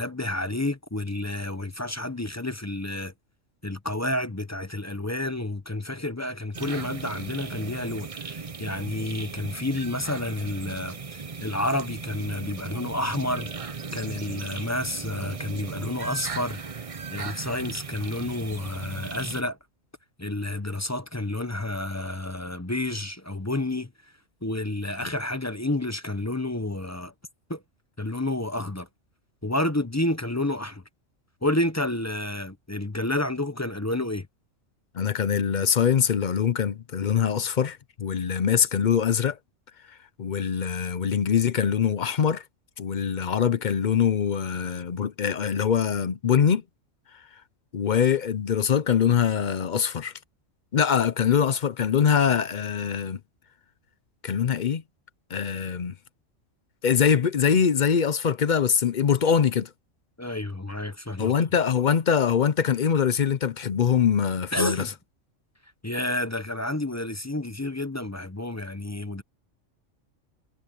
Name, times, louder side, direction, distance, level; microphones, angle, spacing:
voice 1, 0.0-3.1 3.6-13.5 13.9-16.6 17.1-19.6 20.2-23.9 24.4-27.1 27.5-27.6 28.0-28.9 29.4-30.8 31.4-34.3 60.2-61.3 64.5-64.9 65.8-69.2, left 1 dB, 15° left, 0.9 m, -30 dB
sound 1, 6.5-19.4, right 5 dB, 30° right, 0.7 m, -37 dB
voice 2, 34.9-39.4 39.9-42.4 42.8-46.6 47.7-50.1 50.7-53.2 54.2-54.8 55.3-55.9 56.8-59.7 61.2-64.9, left 7 dB, 50° left, 0.7 m, -23 dB
omnidirectional pair, 1.3 m